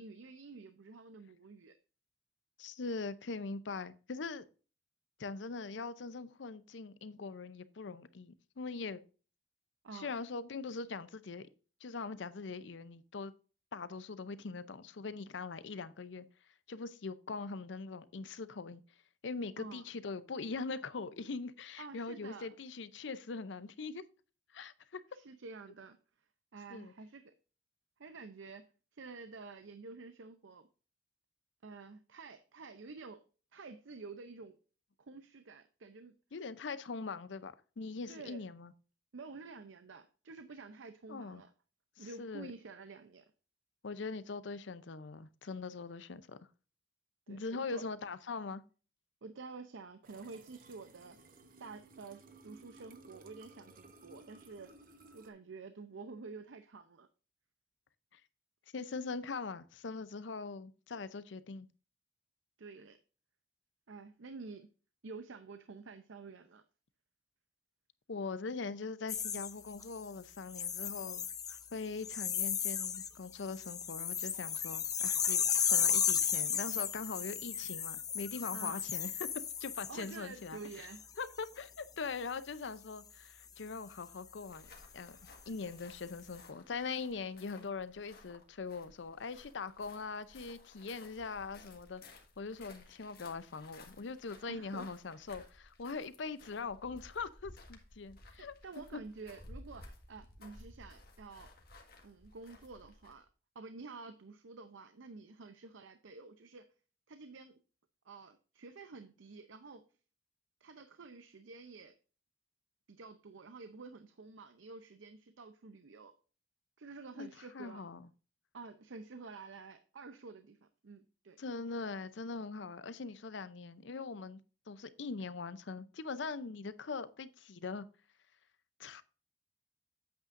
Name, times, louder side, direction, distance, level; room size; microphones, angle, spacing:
voice 1, 0.0-1.7 9.8-10.1 19.6-19.9 21.8-22.5 25.1-26.0 26.5-27.3 28.0-30.7 31.6-33.2 33.5-34.6 35.0-36.1 38.1-38.5 39.1-41.5 42.0-43.2 47.3-47.8 49.2-51.2 51.6-54.7 55.1-57.1 62.6-63.0 63.9-64.7 65.0-66.6 78.5-78.8 79.9-81.1 94.5-94.9 98.4-101.5 102.0-103.3 103.5-106.7 107.1-107.6 108.0-109.8 110.6-111.9 112.9-116.1 116.8-117.9 118.5-121.4, right 4 dB, 85° right, 0.6 m, -50 dB
voice 2, 2.6-4.4 5.2-9.0 9.9-11.5 11.8-13.3 13.7-16.3 16.7-18.8 19.2-24.0 24.5-25.0 26.7-26.9 36.3-38.7 41.1-41.4 42.0-42.5 43.8-46.4 47.3-48.6 58.1-58.2 58.7-61.7 68.1-80.9 81.2-85.2 85.5-98.5 98.9-99.0 117.2-117.3 117.5-118.1 121.4-124.4 124.7-127.9 128.8-129.0, left 4 dB, 75° left, 0.6 m, -42 dB
sound 1, 50.0-55.3, right 3 dB, 45° right, 1.0 m, -58 dB
sound 2, 69.1-70.0 70.5-71.7 72.0-73.1 73.4-80.2 80.7-81.0, left 7 dB, 20° left, 0.4 m, -34 dB
sound 3, 84.4-103.3, left 2 dB, 50° left, 1.6 m, -57 dB
8.7 x 8.3 x 2.5 m
head